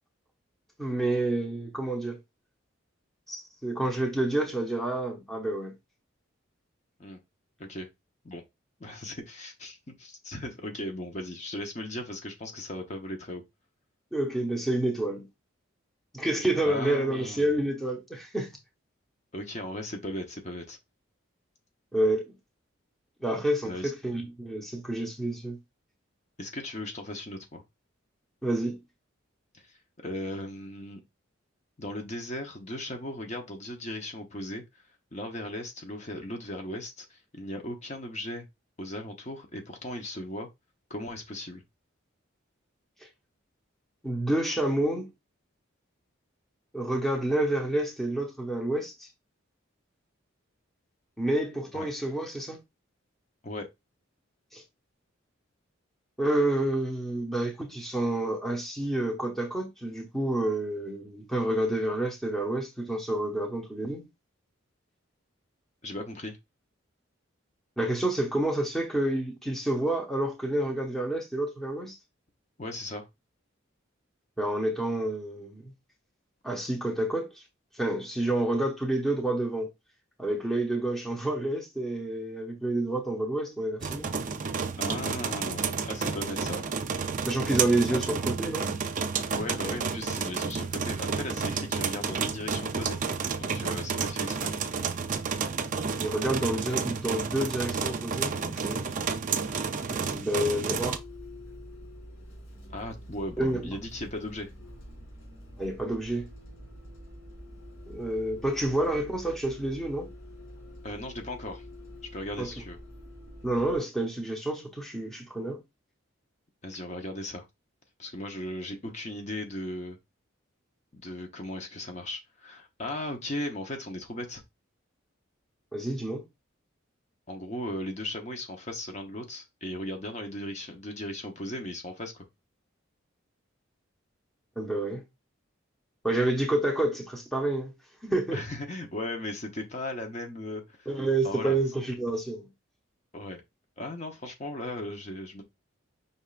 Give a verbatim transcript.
Mais comment dire? C'est- Quand je vais te le dire, tu vas dire ah, ah ben ouais. Hmm. Ok, bon. C'est- c'est- Ok, bon, vas-y, je te laisse me le dire parce que je pense que ça va pas voler très haut. Ok, ben c'est une étoile. Qu'est-ce qui est dans la mer et dans le Ah, ciel? Une étoile. ok, en vrai, c'est pas bête, c'est pas bête. Ouais. Mais après, elles sont Euh, très est-ce, fines, euh, celles que j'ai sous les yeux. est-ce que tu veux que je t'en fasse une autre, moi? Vas-y. Euh, Dans le désert, deux chameaux regardent dans deux directions opposées, l'un vers l'est, l'au- l'autre vers l'ouest. Il n'y a aucun objet aux alentours et pourtant ils se voient. Comment est-ce possible? Deux chameaux regardent l'un vers l'est et l'autre vers l'ouest, mais pourtant Ouais, ils se voient, c'est ça? ouais, Euh, bah écoute, ils sont assis euh, côte à côte, du coup, euh, ils peuvent regarder vers l'est et vers l'ouest tout en se regardant tous les deux. j'ai pas compris. La question, c'est comment ça se fait que- qu'ils se voient alors que l'un regarde vers l'est et l'autre vers l'ouest? Ouais, c'est ça. Ben, en étant euh, assis côte à côte. Enfin, si on regarde tous les deux droit devant, avec l'œil de gauche, on voit l'est et avec l'œil de droite, on voit l'ouest, ou inversement. Ah, ah c'est pas bête ça. Sachant qu'ils ont les yeux sur le côté, non? Ouais, bah ouais, en plus ils ont les yeux sur le côté. Après là, c'est écrit qu'ils regardent dans deux directions opposées. Donc euh, c'est pas fait exprès. Ils regardent dans, le dir- dans deux directions opposées. Ok. Ben, noir. Ah, ouais, bon, il a dit qu'il n'y a pas d'objet. Il n'y a pas d'objet. Euh, toi, tu vois la réponse là, tu l'as sous les yeux, non? Euh, non, je l'ai pas encore. Je peux regarder si Ok. tu veux. Non, non, si t'as une suggestion, surtout, je suis, je suis preneur. Vas-y, on va regarder ça. Parce que moi, je j'ai aucune idée de, de comment est-ce que ça marche. Ah, ok, mais en fait, on est trop bête. Vas-y, dis-moi. En gros, euh, les deux chameaux, ils sont en face l'un de l'autre, et ils regardent bien dans les deux directions, deux directions opposées, mais ils sont en face, quoi. Ah bah ouais. Moi, j'avais dit côte à côte, c'est presque pareil, hein. Ouais, mais c'était pas la même... euh, Ouais, Enfin, c'était pas la voilà. même configuration. Ouais. Ah non, franchement, là, euh, j'ai- je me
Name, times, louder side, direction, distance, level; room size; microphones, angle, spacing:
voice 1, 0.8-2.2 3.3-5.7 14.1-15.3 16.1-18.5 21.9-22.3 23.2-25.6 28.4-28.8 44.0-45.1 46.7-49.1 51.2-52.6 54.5-54.6 56.2-64.1 67.8-72.0 74.4-75.7 76.4-77.4 77.7-79.7 80.2-84.1 87.3-88.7 96.0-98.8 99.9-101.0 103.4-103.8 105.6-106.3 107.9-110.1 112.4-112.5 113.4-115.6 125.7-126.2 134.6-135.0 136.0-137.7 138.0-138.4 140.9-142.5, right 1 dB, ahead, 0.8 m, -29 dB
voice 2, 8.8-13.4 16.6-17.4 19.3-20.8 23.6-23.9 26.4-27.6 29.5-29.7 30.0-31.0 31.8-34.8 35.1-38.5 38.8-40.5 40.9-41.6 51.7-51.9 53.4-53.7 65.8-66.4 72.6-73.1 84.8-86.7 87.9-88.0 89.3-93.0 93.4-94.5 102.7-104.5 110.8-111.6 112.1-112.8 116.6-117.4 118.0-120.0 120.9-124.4 127.3-132.3 138.3-140.9 141.2-141.6 143.1-143.4 143.8-145.4, left 1 dB, 35° left, 0.9 m, -37 dB
sound 1, 83.8-101.0, right 5 dB, 40° right, 0.4 m, -31 dB
Bus, 100.8-113.8, left 1 dB, 75° left, 2.9 m, -46 dB
5.4 x 3.5 x 2.4 m
head